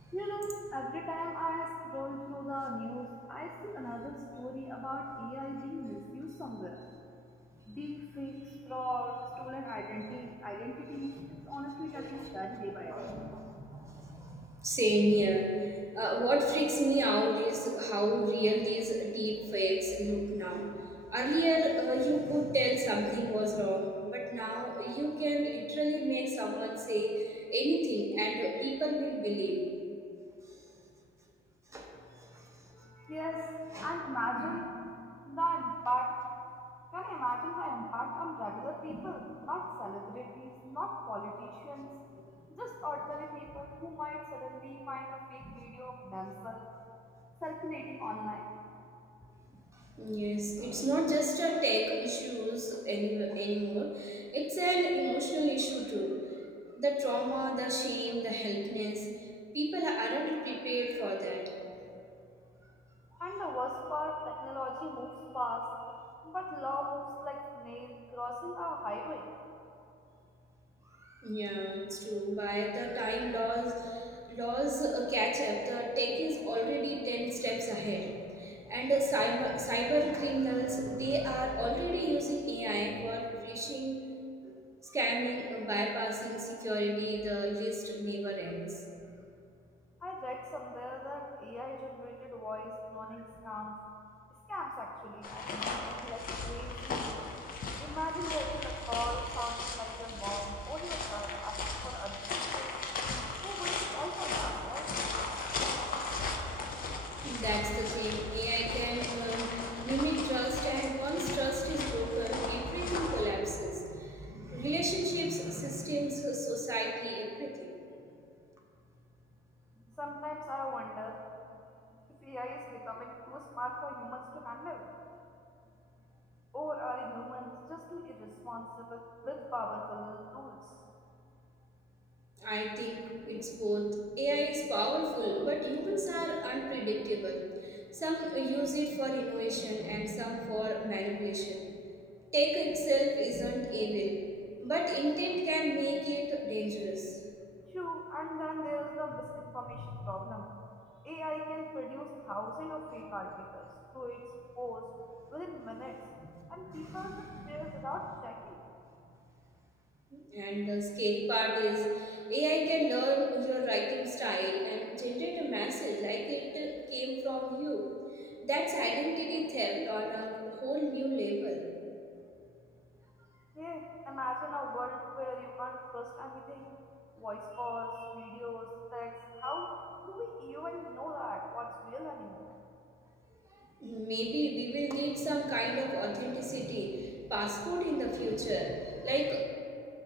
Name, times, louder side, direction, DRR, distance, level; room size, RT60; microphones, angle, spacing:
voice 1, 0.1-6.9 7.7-11.1 11.4-13.1 13.5-13.6 32.7-34.9 35.3-36.3 36.9-41.9 42.5-46.8 47.4-48.6 63.2-65.8 66.2-69.3 90.0-93.8 94.5-97.1 97.8-102.7 103.4-104.9 120.0-121.3 122.1-124.9 126.5-130.8 133.3-133.6 136.2-136.3 136.8-136.9 139.8-140.2 140.6-141.3 146.8-147.3 147.7-150.5 151.0-153.7 153.9-154.3 154.6-154.9 155.3-156.0 156.5-158.6 173.5-176.7 177.2-179.8 180.0-182.5, equal, 5° left, 0 dB, 0.4 m, -39 dB
voice 2, 11.9-12.3 12.9-13.3 13.7-29.6 30.5-30.7 31.7-31.9 32.2-32.4 33.7-33.9 34.4-34.6 38.9-39.1 45.4-45.5 49.5-61.5 71.0-84.0 84.4-84.5 84.8-88.7 106.9-117.7 132.4-141.6 142.3-144.2 144.6-147.2 149.7-149.8 156.2-156.3 156.7-157.6 160.1-167.9 168.1-171.7 179.4-179.5 183.5-189.4, right 1 dB, 15° right, 0 dB, 0.8 m, -33 dB
sound 1, 95.2-113.3, left 3 dB, 45° left, 0.6 m, -37 dB
6.3 x 5.3 x 2.8 m, 2.6 s
cardioid pair, 90°, 20 cm